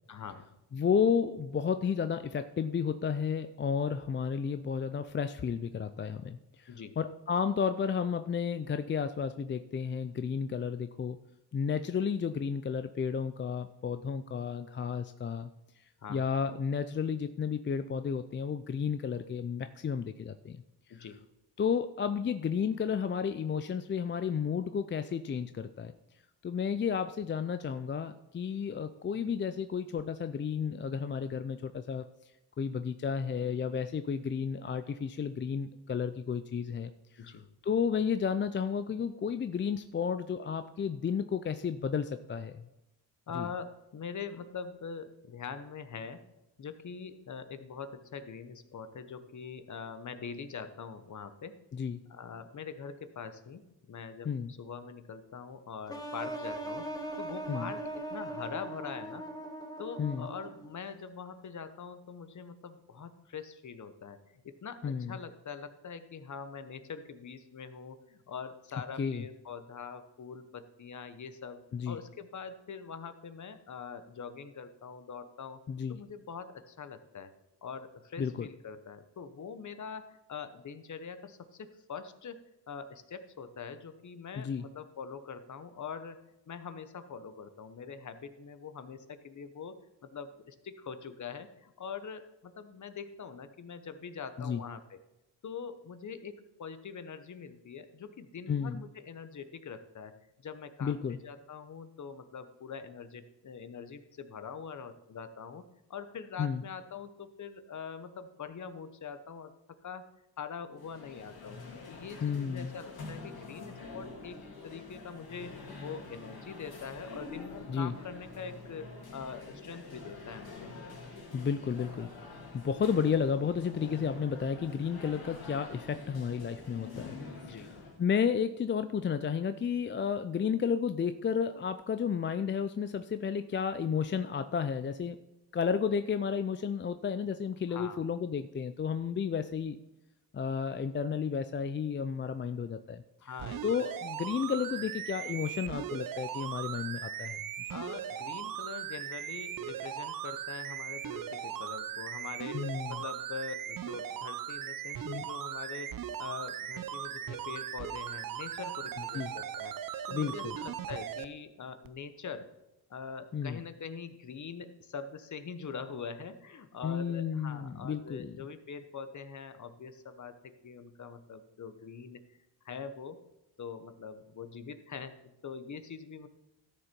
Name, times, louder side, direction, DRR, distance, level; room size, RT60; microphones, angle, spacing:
voice 1, 0.1-0.5 6.7-7.0 16.0-16.2 20.9-21.2 37.2-37.5 43.3-46.3 46.6-51.6 52.1-56.9 57.2-59.3 59.8-75.6 75.9-77.3 77.6-86.2 86.5-95.0 95.4-100.1 100.4-100.9 101.2-105.6 105.9-109.5 109.8-110.0 110.4-114.4 114.6-120.7 127.4-127.7 137.7-138.0 143.2-143.7 147.7-152.6 152.9-159.7 160.1-162.5 162.9-172.4 172.6-173.2 173.6-175.1 175.4-176.3, left 6 dB, 45° left, 10 dB, 1.0 m, -43 dB
voice 2, 0.7-6.7 7.0-11.2 11.5-15.5 16.1-20.6 21.6-25.9 26.4-32.1 32.6-36.9 37.2-37.4 37.6-42.7 43.3-43.5 51.7-52.0 54.2-54.5 57.5-57.7 60.0-60.3 64.8-65.2 69.0-69.2 71.7-72.0 75.7-76.0 78.2-78.5 84.4-84.6 94.4-94.6 98.5-98.8 100.8-101.2 106.4-106.6 112.2-112.7 117.7-117.9 121.3-127.2 127.5-135.2 135.5-139.8 140.3-143.0 143.6-147.4 152.5-153.0 155.0-155.2 159.1-159.3 160.1-160.6 163.3-163.6 166.8-168.4, left 7 dB, 30° left, 10 dB, 0.4 m, -32 dB
sound 1, 55.9-60.8, right 1 dB, 10° left, 1.5 m, -40 dB
sound 2, 110.7-128.0, left 3 dB, 65° left, 3.0 m, -46 dB
sound 3, 143.4-161.3 161.8-161.9, right 10 dB, 55° right, 0.7 m, -39 dB
12.5 x 6.8 x 4.5 m, 0.94 s
cardioid pair, 85°, 41 cm